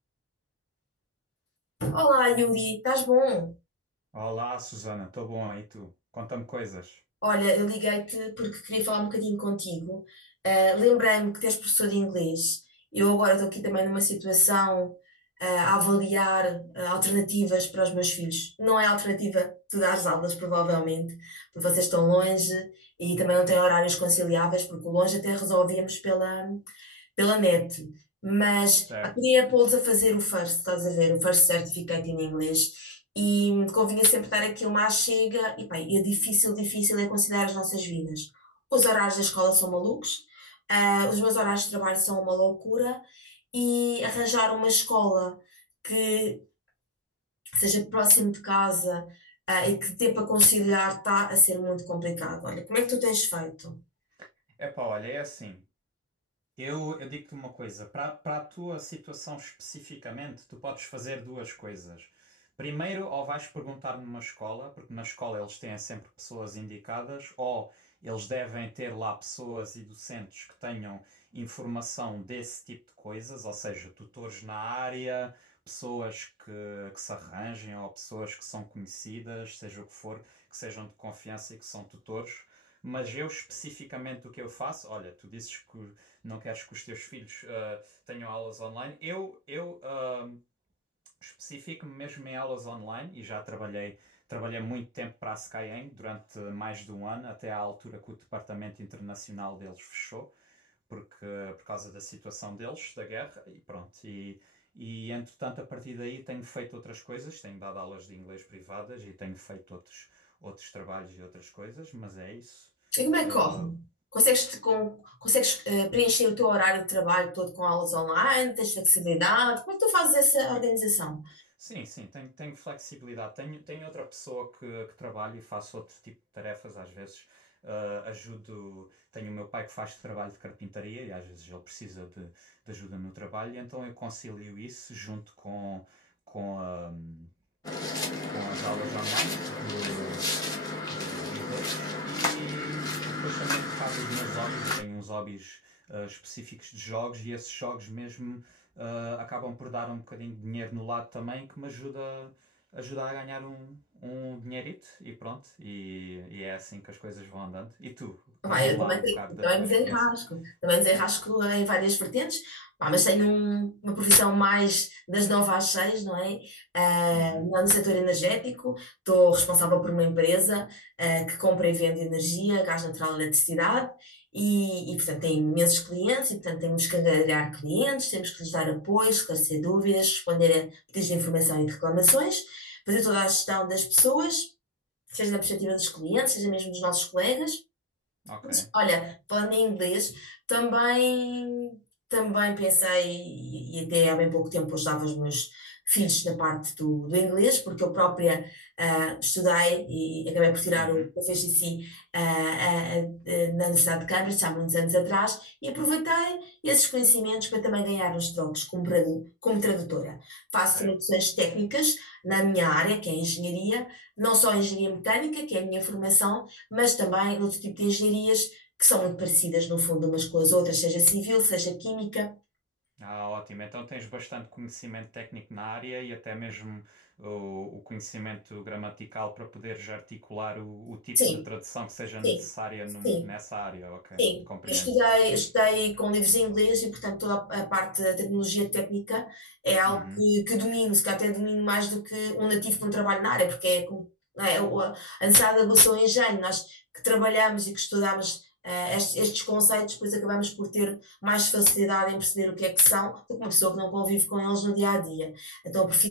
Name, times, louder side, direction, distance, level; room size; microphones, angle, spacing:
voice 1, 1.8-3.5 7.2-12.6 12.9-14.9 15.4-22.7 23.0-27.9 28.2-38.3 38.7-45.4 45.8-46.4 47.5-49.1 49.5-53.8 112.9-113.8 114.1-121.2 158.4-184.5 185.1-187.6 188.4-191.8 192.1-222.4 231.2-231.4 232.2-232.4 233.0-233.3 234.2-244.0 244.4-246.8 247.0-256.1, left 1 dB, 65° left, 2.3 m, -25 dB
voice 2, 4.1-7.0 28.9-29.1 54.2-54.3 54.6-55.6 56.6-90.4 91.2-112.7 113.2-113.7 121.4-137.3 138.3-140.5 140.8-160.1 167.1-167.4 188.3-188.7 200.7-201.1 210.6-210.9 223.0-234.2 234.5-234.9 239.9-240.2, right 1 dB, 25° right, 0.6 m, -39 dB
sound 1, 137.6-144.8, left 2 dB, 20° left, 0.9 m, -32 dB
5.8 x 2.9 x 2.3 m
head